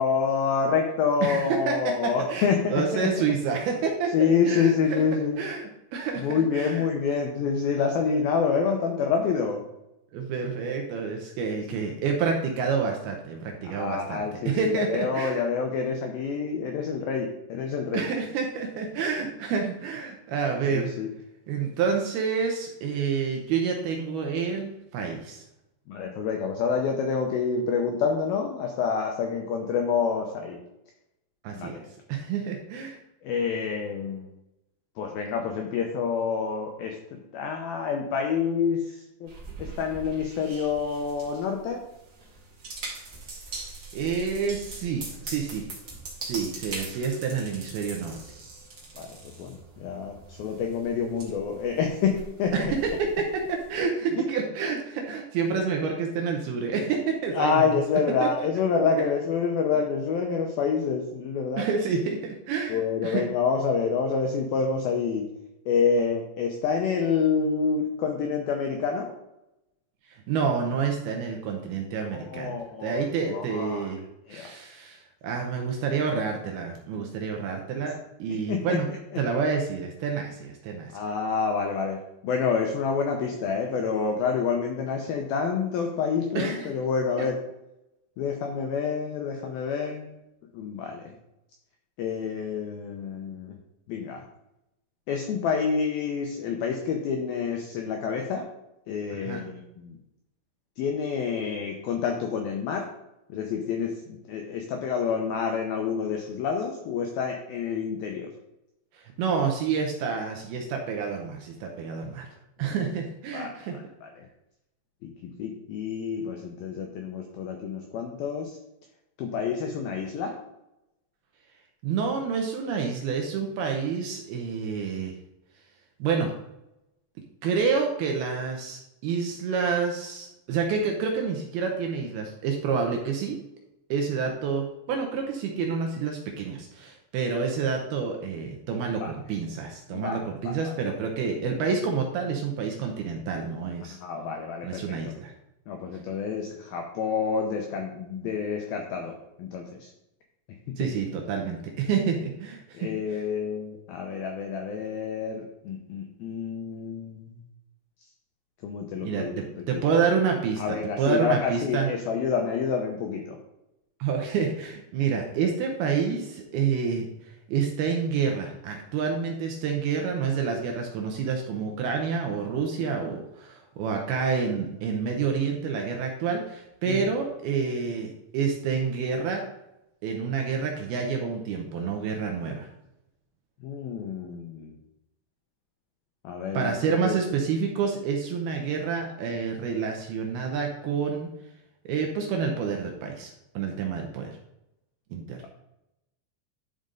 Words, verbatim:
Correcto. Entonces, Suiza. Sí, sí, sí, sí, sí. Muy bien, muy bien. Sí, sí, la has adivinado, ¿eh? Bastante rápido. Perfecto, es que, que he practicado bastante, he practicado Ah, bastante. sí, sí, ya veo, ya veo que eres aquí, eres el rey, eres el rey. A Sí, ver, sí. entonces eh, yo ya tengo el país. Vale, pues venga, pues ahora yo te tengo que ir preguntando, ¿no? Hasta, hasta que encontremos ahí. Así Vale. es. Eh, pues venga, pues empiezo. Est- ah, ¿el país está en el hemisferio norte? Eh, sí, sí, sí. Sí, sí, sí está en el hemisferio norte. Vale, pues bueno, ya solo tengo medio mundo. eh. Siempre es mejor que esté en el sur, ¿eh? Hay Ay, es menos. verdad, eso es verdad que me suena, es verdad, me suena menos países, es verdad. Sí. Bueno, venga, vamos a ver, vamos a ver si podemos ahí. Eh, ¿está en el continente americano? No, no está en el continente americano. De ahí Oh, te, te... vaya. Ah, me gustaría ahorrártela, me gustaría ahorrártela. Y bueno, te la voy a decir, está en Asia, está en Asia. Ah, vale, vale. Bueno, es una buena pista, ¿eh? Pero claro, igualmente en Asia hay tantos países, pero bueno, a ver, déjame ver, déjame ver. Vale. Eh, venga. ¿Es un país, el país que tienes en la cabeza, Ajá. eh, tiene contacto con el mar? Es decir, ¿tienes, eh, ¿está pegado al mar en alguno de sus lados o está en el interior? No, sí está, sí está pegado al mar, sí está pegado al mar. Vale, vale, vale. Tiki, tiki, pues entonces ya tenemos por aquí unos cuantos. ¿Tu país es una isla? No, no es una isla, es un país, eh, bueno, creo que las islas, o sea, que, que creo que ni siquiera tiene islas. Es probable que sí. Ese dato, bueno, creo que sí tiene unas islas pequeñas, pero ese dato, eh, tómalo con Vale, pinzas, tómalo vale, con vale, pinzas, vale. pero creo que el país como tal es un país continental, no es, Ah, vale, vale, no es una perfecto. isla. No, pues entonces Japón descan- descartado. Entonces. Sí, sí, totalmente. Eh, a ver, a ver, a ver. Mm, mm, mm. ¿Cómo te lo Mira, te, pregunto te puedo dar yo? una A pista, te ver, puedo así, dar una así, pista. eso, ayúdame, ayúdame un poquito. Ok, mira, este país eh, está en guerra, actualmente está en guerra, no es de las guerras conocidas como Ucrania o Rusia o, o acá en, en Medio Oriente, la guerra actual, Ujú. pero eh, está en guerra, en una guerra que ya lleva un tiempo, no guerra nueva. Mm, a ver, Para ser más entonces. específicos, es una guerra eh, relacionada con, eh, pues con el poder del país, con el tema del poder interno.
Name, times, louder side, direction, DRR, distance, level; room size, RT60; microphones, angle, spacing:
voice 1, 0.0-3.1 4.1-5.4 6.2-9.6 13.7-18.1 20.7-21.1 25.9-30.6 31.5-31.8 33.2-34.3 35.0-39.3 39.6-41.8 49.0-52.7 54.2-54.3 57.3-61.7 62.7-65.3 65.7-69.2 72.1-73.9 74.3-74.5 78.5-78.8 80.9-87.4 88.2-90.1 90.5-91.1 92.0-93.5 93.9-94.2 95.1-98.4 98.9-100.0 100.8-102.9 103.3-104.0 104.3-108.3 113.3-113.5 114.0-114.1 115.2-118.6 119.2-120.4 139.0-139.1 139.9-140.7 143.9-145.0 145.7-149.9 150.7-150.9 152.7-157.4 158.6-159.8 160.6-163.4 176.9-177.1 183.6-184.8 186.2-186.7 187.0-187.2, left 6 dB, 90° left, 3 dB, 2.1 m, -28 dB
voice 2, 1.2-5.0 5.4-6.9 10.1-14.2 14.5-15.4 17.9-21.0 21.5-25.4 31.4-31.8 32.1-33.0 43.9-45.7 46.3-48.2 52.5-57.8 58.2-58.5 61.6-63.2 70.1-74.0 74.3-78.9 79.2-80.9 86.4-86.8 87.2-87.3 99.1-99.4 108.9-112.3 112.6-113.8 121.8-125.1 126.0-126.3 127.4-133.4 133.9-144.0 144.6-145.3 150.8-153.2 159.0-161.9 164.0-167.1 167.5-179.4 180.0-182.7 186.5-191.3 191.9-194.3 195.1-195.4, right 6 dB, 75° right, 2 dB, 2.4 m, -28 dB
sound 1, 39.3-53.8, right 3 dB, 45° right, 1.4 m, -42 dB
11.0 x 5.1 x 3.8 m, 0.88 s
omnidirectional pair, 5.2 m